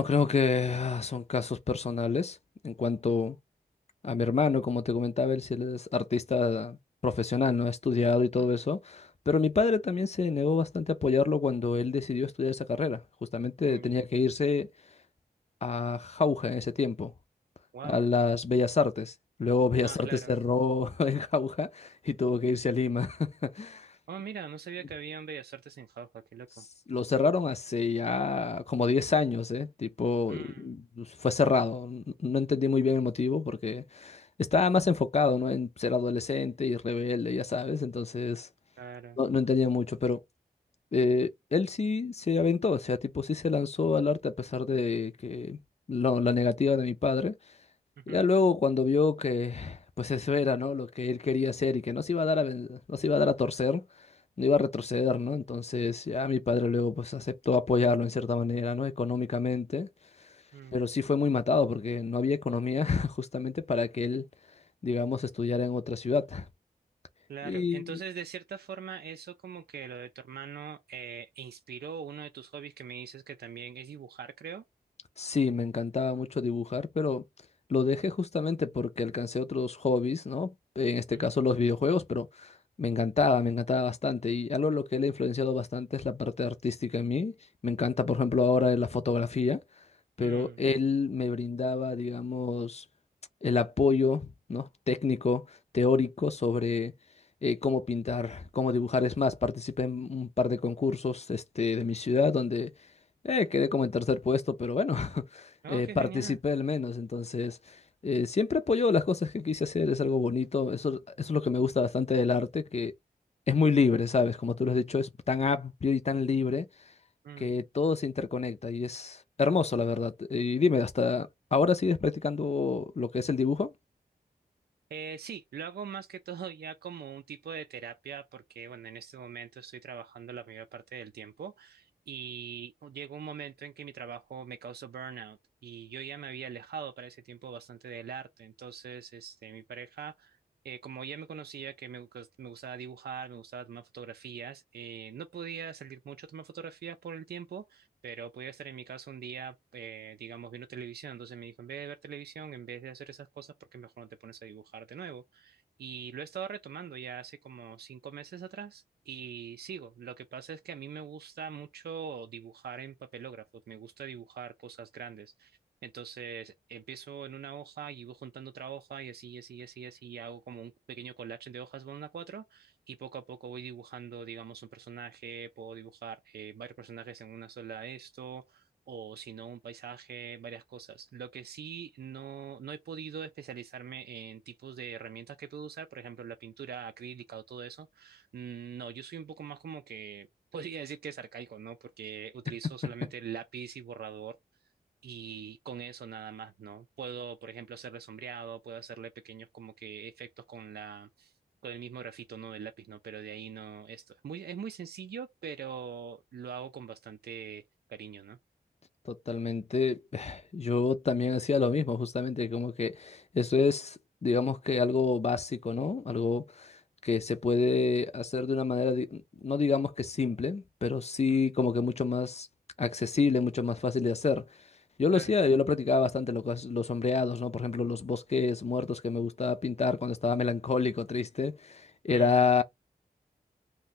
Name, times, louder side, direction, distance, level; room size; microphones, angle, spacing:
voice 1, 0.0-2.4 2.6-3.4 4.0-6.8 7.0-13.0 13.3-14.7 15.6-17.1 17.8-19.1 19.4-23.9 26.9-38.5 39.2-40.2 40.9-45.6 45.9-47.4 48.1-53.8 54.4-59.9 60.7-64.2 64.8-66.4 67.4-67.9 75.2-77.2 77.7-87.3 87.6-89.6 90.2-92.8 93.4-96.9 97.4-102.7 103.2-112.9 113.5-116.7 117.4-123.7 209.1-222.5 222.8-224.4 225.0-232.6, left 4 dB, 40° left, 0.5 m, -28 dB
voice 2, 13.6-14.0 17.7-18.0 19.8-20.3 24.1-26.7 30.3-30.7 38.8-39.2 48.0-48.2 60.5-60.8 67.3-74.6 81.1-81.3 90.2-90.6 105.6-106.4 117.2-117.6 124.9-135.4 135.6-140.4 140.6-190.3 190.5-194.4 195.0-201.3 201.6-207.6 207.9-208.4 221.3-221.4 225.1-225.3 232.1-232.5, right 7 dB, 75° right, 0.4 m, -42 dB
2.6 x 2.2 x 4.0 m
wide cardioid pair, 65°, 17 cm